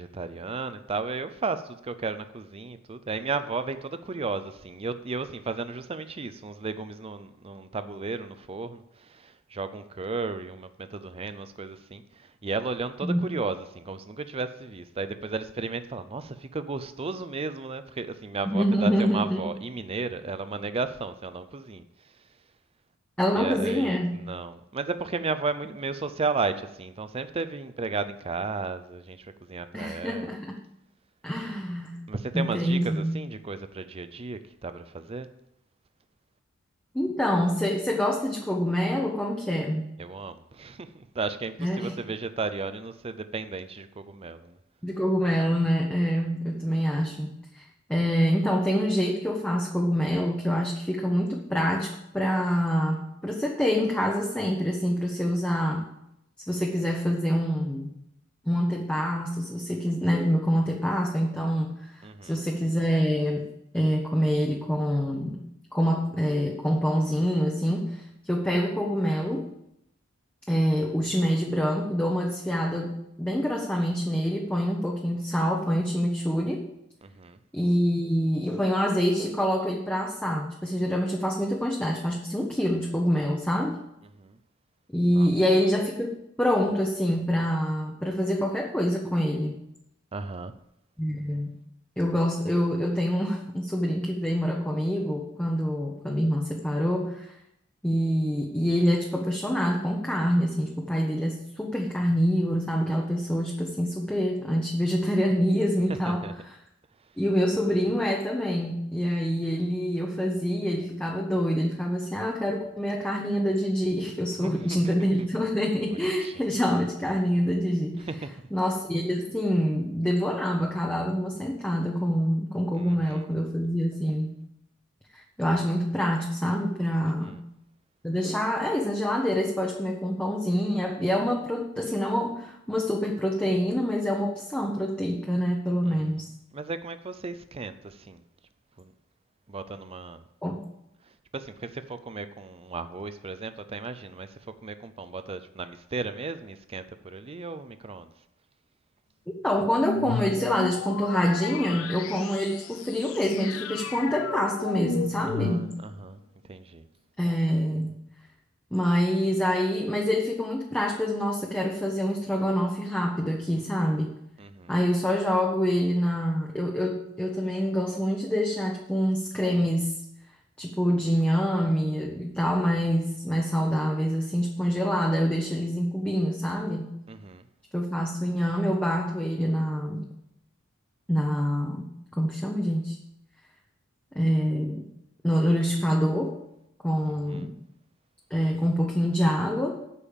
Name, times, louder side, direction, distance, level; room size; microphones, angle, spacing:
voice 1, 0.0-21.8 23.4-30.4 32.1-35.3 40.0-44.6 62.0-62.4 77.0-77.4 84.2-84.4 85.1-85.3 90.1-90.5 105.9-106.3 114.4-115.3 115.9-116.5 118.1-118.3 122.8-123.3 127.2-127.4 135.8-136.1 136.5-138.2 138.8-138.9 139.5-140.3 141.3-148.1 155.3-156.2 156.5-156.8 164.4-164.7 177.1-177.5 187.3-187.5, right 4 dB, 30° right, 0.5 m, -34 dB
voice 2, 18.5-19.4 23.2-24.1 29.7-30.6 31.2-32.1 32.3-33.2 36.9-39.9 41.6-41.9 44.8-47.6 47.9-55.8 56.5-57.9 58.5-61.9 62.2-63.5 63.7-65.4 65.7-68.0 68.3-69.5 70.5-76.6 77.5-83.8 84.9-89.6 91.0-91.5 92.0-97.3 97.8-106.5 107.2-118.1 118.5-124.3 125.1-127.4 128.0-136.3 140.4-140.6 149.4-155.8 157.2-157.9 158.7-164.1 164.7-169.9 170.6-177.0 177.7-180.0 181.1-181.9 182.2-183.0 184.1-184.9 185.2-186.3 186.8-187.5 188.3-189.8, equal, 5° left, 0.9 m, -26 dB
sound 1, 149.7-156.0, left 5 dB, 75° left, 0.4 m, -33 dB
8.4 x 5.4 x 7.2 m
head